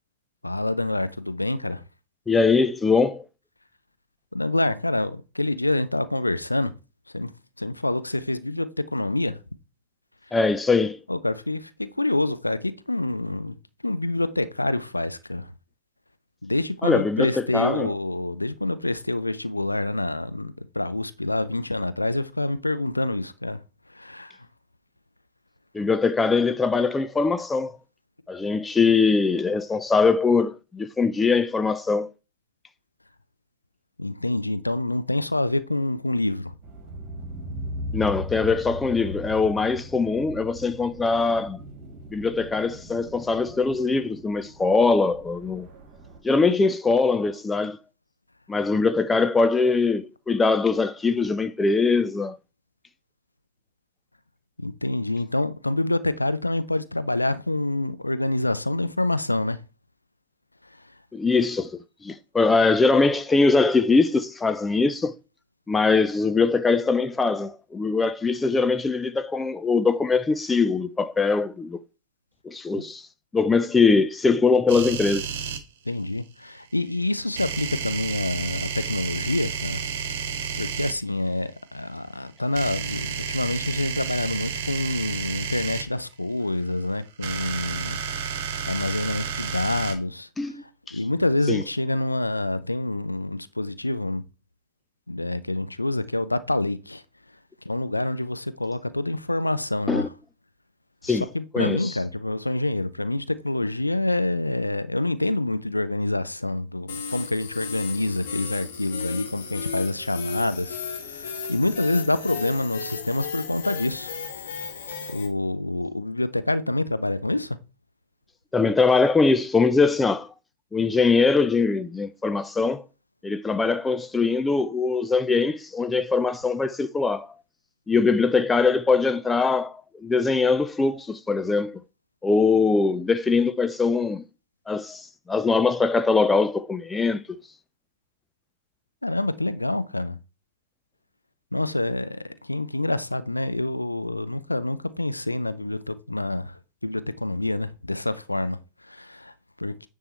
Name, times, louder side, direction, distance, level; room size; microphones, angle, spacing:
voice 1, 0.4-1.8 4.3-6.7 7.1-7.3 7.6-9.4 10.3-10.4 11.1-15.5 16.4-23.6 23.9-24.5 34.0-36.6 54.6-59.6 60.6-61.0 75.8-80.3 80.6-88.0 88.7-94.2 95.1-97.0 97.3-97.4 97.6-100.1 101.0-114.7 115.1-117.6 139.0-140.2 141.5-149.9, left 2 dB, 85° left, 0.4 m, -27 dB
voice 2, 2.3-3.2 10.3-11.0 16.8-17.9 25.7-27.7 28.3-32.1 37.9-41.6 42.1-45.7 46.2-47.8 48.5-52.4 61.1-65.1 65.7-71.8 72.4-73.1 73.3-75.3 90.4-91.0 91.5-91.6 99.9-100.1 101.0-101.2 101.5-102.0 118.5-120.3 120.7-122.8 123.2-127.3 127.9-131.8 132.2-134.2 134.7-137.4, left 4 dB, 15° left, 0.4 m, -22 dB
sound 1, 36.6-46.2, left 1 dB, 35° right, 2.4 m, -38 dB
sound 2, 74.7-75.6 77.3-80.9 82.5-85.8 87.0-89.9, right 6 dB, 55° right, 1.4 m, -31 dB
sound 3, 106.9-115.3, left 6 dB, 60° left, 1.9 m, -35 dB
9.5 x 3.6 x 4.2 m
figure-of-eight pair, 90°, 0 cm